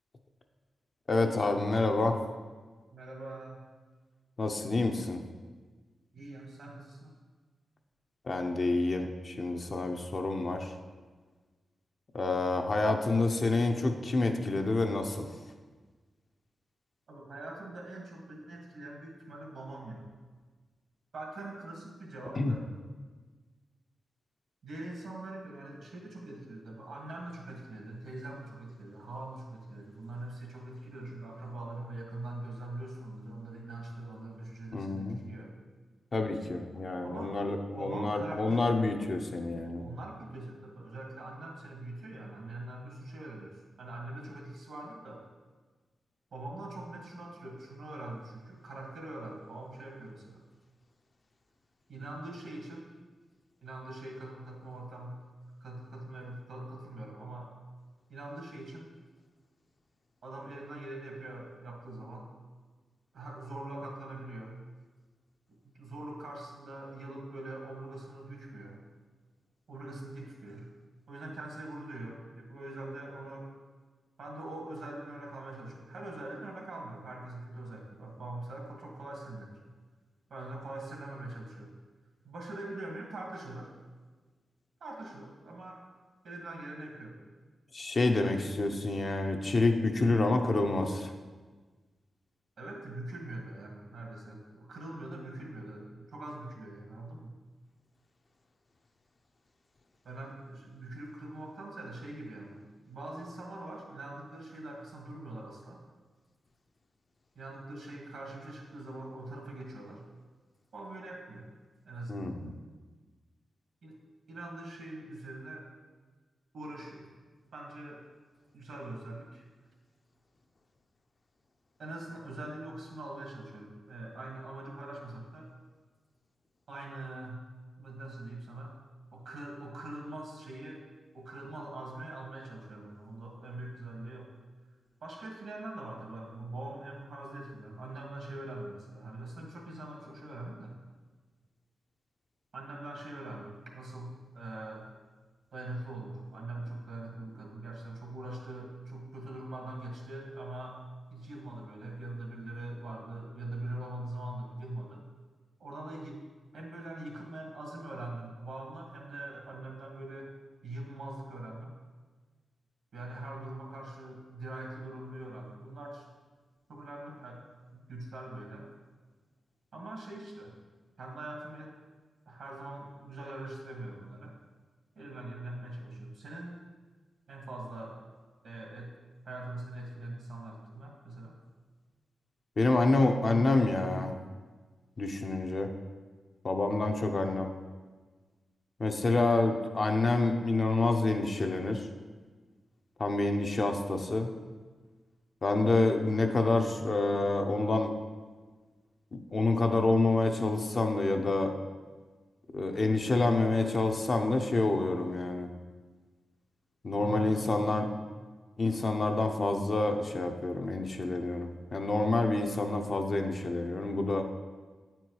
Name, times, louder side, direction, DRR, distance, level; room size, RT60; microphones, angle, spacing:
voice 1, 1.1-2.2 4.4-5.2 8.3-10.7 12.1-15.3 22.3-22.5 34.7-35.2 36.1-39.8 87.7-91.1 112.1-112.5 182.6-184.1 185.0-185.7 186.4-187.5 188.8-191.9 193.0-194.3 195.4-197.9 199.1-201.5 202.5-205.5 206.8-207.9 208.6-214.2, left 2 dB, 45° left, 4 dB, 0.7 m, -28 dB
voice 2, 2.9-3.6 6.1-7.1 17.1-20.1 21.1-22.7 24.6-35.6 37.0-37.4 37.7-38.8 39.8-45.2 46.3-50.4 51.9-52.9 53.6-55.2 55.6-57.5 58.1-58.9 60.2-62.3 63.1-64.6 65.6-68.8 69.7-70.7 71.1-73.5 74.2-79.6 80.3-81.7 82.2-83.7 84.8-85.8 86.2-87.2 88.2-88.4 92.6-97.3 100.0-102.6 102.9-105.8 107.4-110.0 110.7-111.5 111.9-112.4 113.8-114.0 114.3-115.7 116.5-117.1 117.5-118.0 118.5-119.4 121.8-125.5 126.7-127.4 127.8-128.7 129.1-130.8 131.1-134.3 135.0-140.8 142.5-144.9 145.5-150.8 151.1-155.0 155.6-156.2 156.5-160.3 160.6-161.7 162.9-166.1 166.7-168.7 169.7-170.5 171.0-171.7 172.3-174.4 175.0-176.6 177.3-178.0 178.4-179.0 179.3-181.4 207.0-208.0, right 2 dB, 80° right, 0 dB, 1.7 m, -43 dB
8.8 x 4.5 x 4.6 m, 1.4 s
cardioid pair, 80°, 0 cm